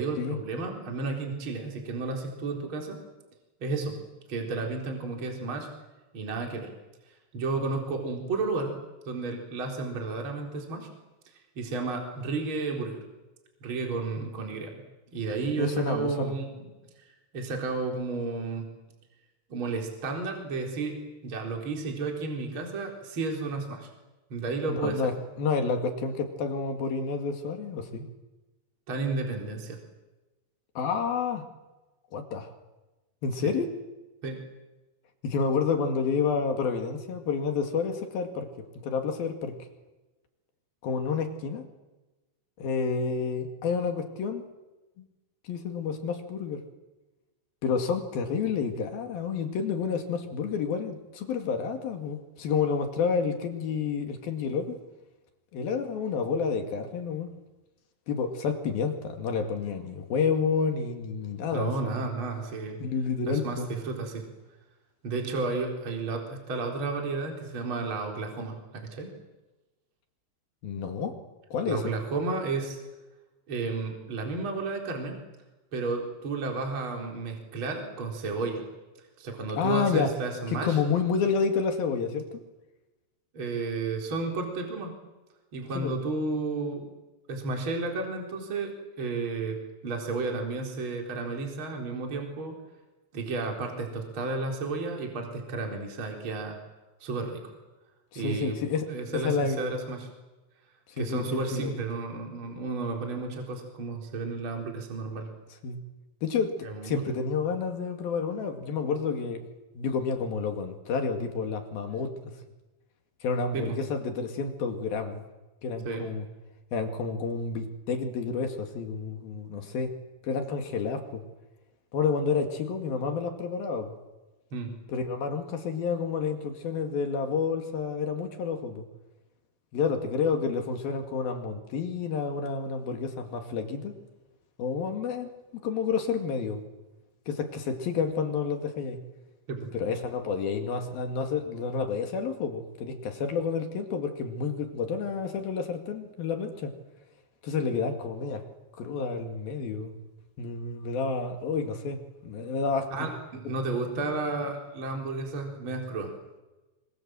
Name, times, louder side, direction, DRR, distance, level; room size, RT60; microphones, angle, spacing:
voice 1, 0.0-3.0 3.6-4.0 4.3-5.7 6.1-6.7 7.3-8.7 9.1-10.9 11.6-13.0 13.6-14.8 15.1-16.7 17.3-18.7 19.5-21.0 21.2-23.9 24.3-25.0 28.9-29.8 33.4-33.5 34.2-34.4 61.5-62.8 63.3-64.2 65.0-69.1 71.7-72.8 73.5-75.2 75.7-78.6 79.2-80.8 83.3-84.9 85.5-86.9 87.3-89.6 89.8-92.6 93.1-96.6 97.0-97.5 98.1-98.6 98.9-100.1 101.0-105.3 106.6-107.1 113.5-113.8 115.8-116.0 124.5-124.7 139.5-139.7 152.9-156.1, right 3 dB, 25° right, 1 dB, 4.3 m, -32 dB
voice 2, 15.6-16.3 24.7-28.1 30.8-31.4 32.1-32.5 33.2-33.7 35.2-38.5 38.8-39.6 40.8-41.6 42.6-44.4 45.4-46.6 47.6-54.8 55.5-57.3 58.1-62.0 62.8-63.7 70.6-71.2 71.5-71.8 79.6-80.1 80.6-82.3 85.7-85.9 98.1-98.9 99.2-99.6 101.0-101.8 105.6-105.8 106.2-109.4 109.7-112.1 113.2-115.2 115.6-116.3 116.7-119.9 120.3-121.2 121.9-124.0 124.9-128.9 129.7-134.0 134.6-135.3 135.6-136.7 137.3-139.0 139.7-146.7 147.4-148.4 148.7-150.0 150.4-153.1, left 5 dB, 55° left, 5 dB, 3.7 m, -29 dB
26.0 x 26.0 x 7.8 m, 1.1 s
omnidirectional pair, 5.6 m